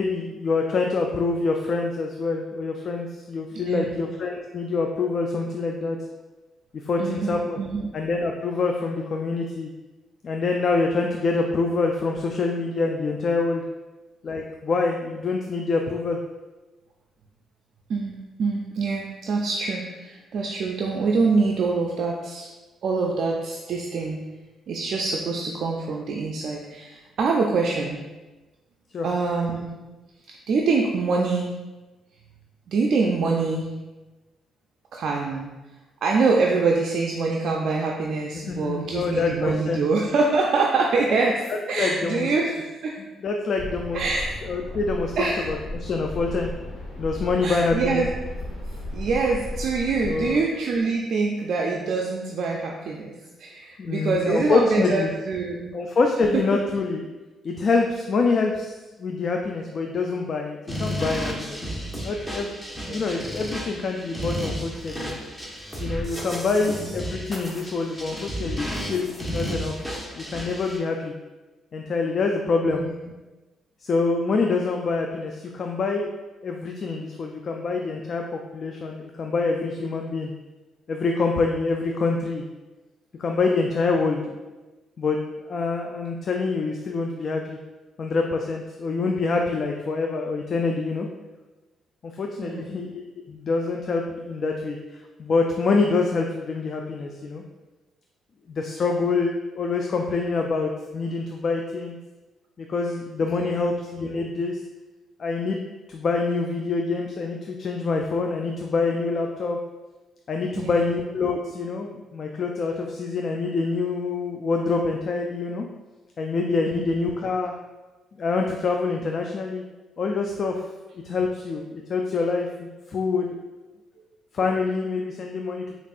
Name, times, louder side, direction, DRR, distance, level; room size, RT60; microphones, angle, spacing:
voice 1, 0.0-6.0 6.9-7.6 7.9-9.7 10.2-13.6 14.2-16.2 28.9-29.1 38.5-39.8 41.5-42.3 43.2-44.0 44.4-45.1 45.4-46.5 47.0-48.0 50.0-50.4 53.8-55.1 55.7-57.1 57.4-58.7 59.0-61.6 62.0-65.1 65.8-69.7 70.2-71.1 71.7-72.8 73.8-76.1 76.4-80.3 80.9-82.4 83.2-84.2 85.0-87.6 88.0-91.1 92.1-93.0 93.3-94.8 95.2-97.4 98.5-102.0 102.6-104.6 105.2-105.6 105.9-109.6 110.3-115.7 116.2-117.6 118.2-119.6 120.0-120.7 121.0-123.4 124.3-125.7, left 4 dB, 55° left, 2 dB, 0.3 m, -26 dB
voice 2, 3.5-4.0 7.0-7.9 17.9-22.5 22.8-24.2 24.7-28.0 29.0-29.7 30.5-31.5 32.7-33.7 34.9-35.5 36.0-41.4 41.7-43.0 43.9-44.3 45.2-45.5 47.4-48.1 48.9-53.1 53.4-55.8 62.9-63.0 66.4-66.7 72.6-72.9 92.4-92.9 103.4-103.5 110.6-110.9 116.7-116.9, right 4 dB, 65° right, -1 dB, 0.4 m, -25 dB
sound 1, 43.5-50.3, left 1 dB, 80° left, 1.2 m, -35 dB
sound 2, 60.7-70.8, equal, 5° left, 1.0 m, -32 dB
5.2 x 2.4 x 2.5 m, 1.2 s
cardioid pair, 75°, 0 cm